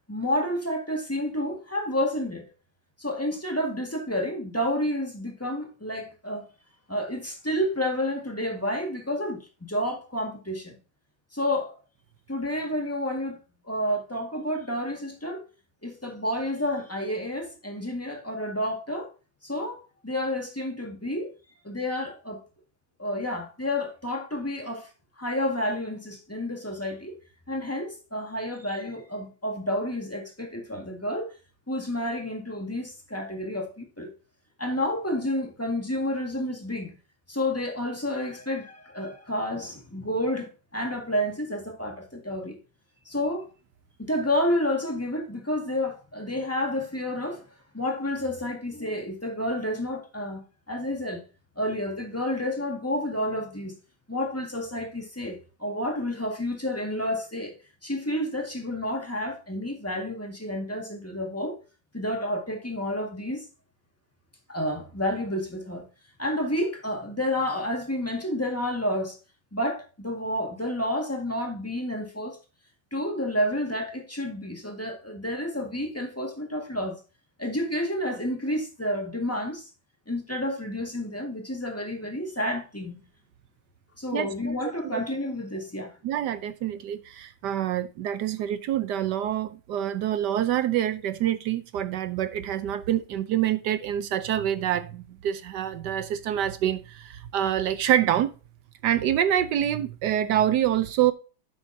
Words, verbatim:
Modern factors seem to have worsened it. So instead of disappearing, dowry has become like uh, uh, it's still prevalent today. Why? Because of job competition. So today, when you when you uh, talk about dowry system, if the boy is an I A S engineer or a doctor, so they are esteemed to be they are uh, uh, yeah they are thought to be of higher value in, sys- in the society, and hence a higher value of, of dowry is expected from the girl who is marrying into this category of people. And now consum- consumerism is big, so they also expect uh, cars, gold, and appliances as a part of the dowry. So the girl will also give it because they have, they have the fear of what will society say if the girl does not, uh, as I said earlier, if the girl does not go with all of these, what will society say, or what will her future in-laws say. She feels that she will not have any value when she enters into the home without all- taking all of these uh, valuables with her. And the week, uh, there are, as we mentioned, there are laws, but the wa- the laws have not been enforced to the level that it should be. So there, there is a weak enforcement of laws. Education has increased the demands instead of reducing them, which is a very very sad thing. So Yes, do you that's want to true. continue with this? Yeah. Yeah, yeah, definitely. Uh, that is very true. The law, uh, the laws are there definitely for that, but it has not been implemented in such a way that this uh, the system has been uh, like shut down. And even I believe uh, dowry also.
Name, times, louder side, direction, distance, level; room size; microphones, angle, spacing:
voice 1, 0.1-2.4 3.0-6.4 6.9-10.8 11.3-11.7 12.3-13.4 13.6-15.4 15.8-19.1 19.4-21.3 21.6-22.4 23.0-24.9 25.2-27.2 27.5-31.3 31.7-34.1 34.6-36.9 37.3-42.6 43.1-43.5 44.0-47.4 47.7-50.4 50.7-51.2 51.6-53.7 54.1-57.6 57.8-61.6 61.9-63.5 64.5-65.9 66.2-69.2 69.5-72.4 72.9-77.0 77.4-79.7 80.1-83.0 84.0-85.9, left 1 dB, 5° left, 1.7 m, -30 dB
voice 2, 86.0-98.3 98.8-101.1, right 11 dB, 70° right, 1.0 m, -26 dB
10.0 x 7.9 x 2.7 m
omnidirectional pair, 2.3 m